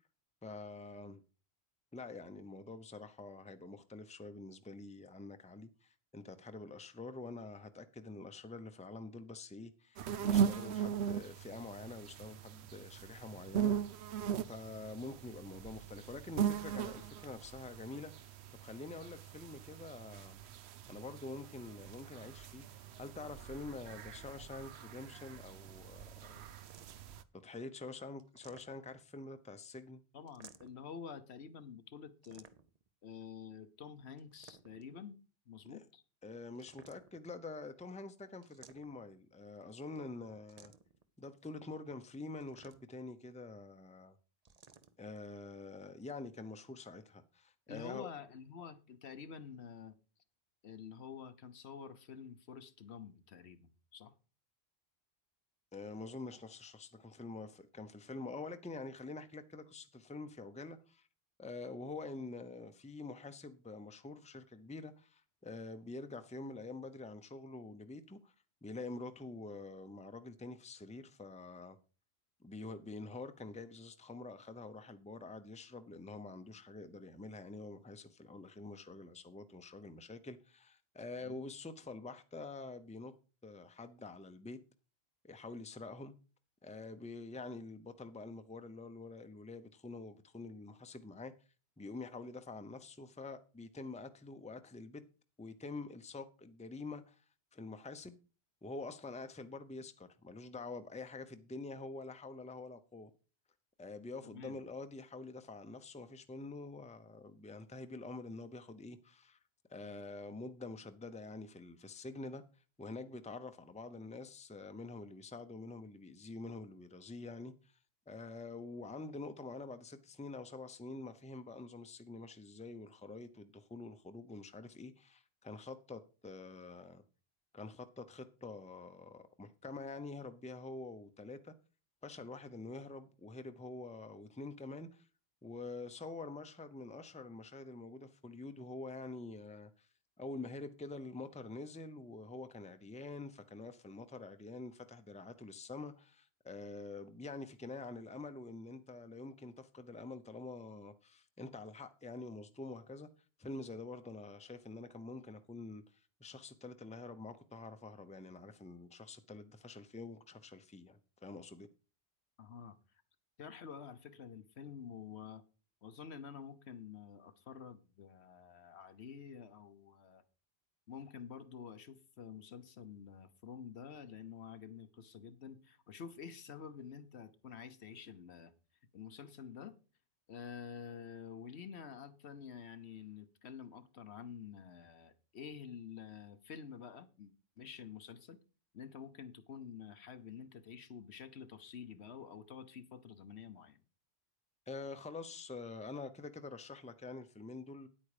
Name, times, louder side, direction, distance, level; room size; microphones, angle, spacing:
voice 1, 0.4-1.2 1.9-13.7 14.5-18.3 18.6-20.4 20.9-26.4 27.4-30.0 35.7-35.8 36.2-40.7 41.2-44.2 45.0-48.1 55.7-61.1 61.4-68.3 68.6-71.8 72.4-83.1 83.4-84.6 85.2-86.1 86.6-91.3 91.8-95.0 95.4-97.2 97.5-98.2 98.6-103.1 103.8-109.4 109.7-112.4 112.8-117.7 118.1-127.0 127.5-131.5 132.0-135.1 135.4-139.9 140.2-153.1 153.4-161.7 194.7-197.9, left 3 dB, 10° left, 0.6 m, -47 dB
sound 1, 10.0-27.2, right 8 dB, 80° right, 0.9 m, -39 dB
sound 2, 26.6-27.2 28.2-29.1 30.3-30.9 32.2-32.9 34.2-34.9 36.5-37.3 38.4-39.2 40.5-41.0 42.4-43.1 44.4-44.9, right 5 dB, 40° right, 0.8 m, -59 dB
voice 2, 30.1-32.5 33.0-35.2 35.5-36.0 47.7-49.9 50.6-54.1 81.2-81.4 104.3-104.6 162.4-162.8 163.4-165.4 165.8-170.2 170.9-178.5 178.9-179.8 180.3-188.4 188.7-193.8, left 7 dB, 80° left, 1.2 m, -49 dB
9.9 x 8.7 x 5.0 m
omnidirectional pair, 1.1 m